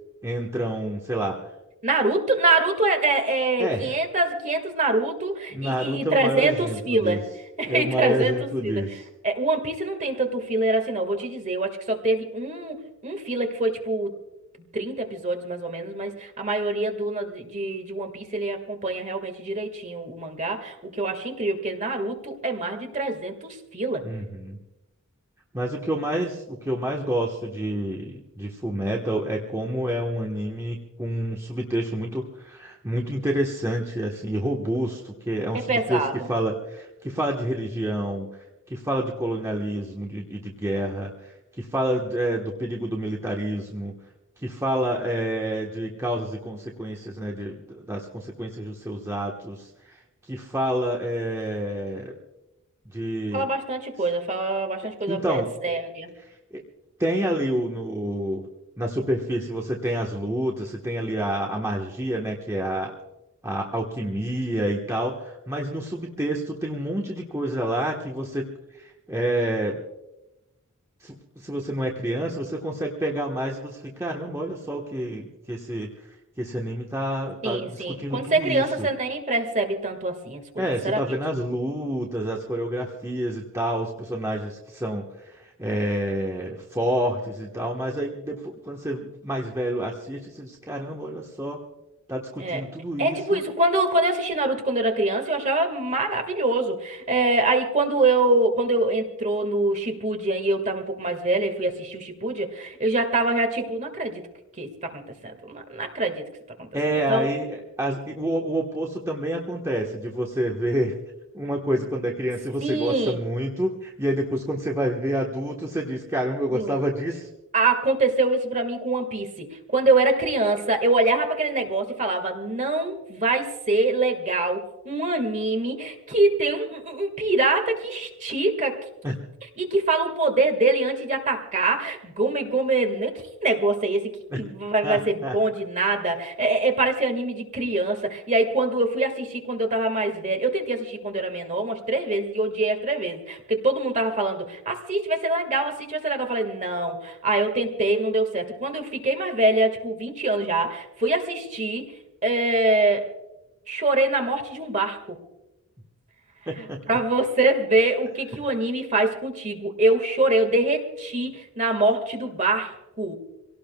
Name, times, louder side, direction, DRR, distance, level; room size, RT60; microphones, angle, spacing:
voice 1, 0.2-1.4 3.6-3.9 5.5-7.2 7.6-9.0 24.0-24.6 25.5-36.0 36.3-38.3 38.7-41.1 41.6-43.9 44.4-50.0 50.3-52.2 52.9-53.4 55.1-55.8 56.5-56.6 57.0-58.5 58.8-62.9 63.4-68.5 68.8-69.8 71.0-75.9 76.4-78.9 80.6-91.6 92.1-93.4 106.7-110.9 111.3-117.3 129.0-129.2 134.3-134.4 134.8-135.3 156.5-156.8, right 1 dB, 15° right, -1 dB, 1.3 m, -28 dB
voice 2, 1.8-7.2 7.6-8.8 9.2-14.1 14.7-24.0 35.5-36.3 53.3-56.1 77.4-81.2 92.4-92.6 93.0-104.2 104.6-106.3 107.1-107.3 112.6-113.2 116.5-116.8 117.5-124.6 124.9-128.9 129.6-133.1 133.4-151.9 152.2-153.0 153.7-155.2 156.6-163.2, right 2 dB, 35° right, 6 dB, 1.9 m, -24 dB
26.5 x 17.5 x 2.4 m, 0.97 s
head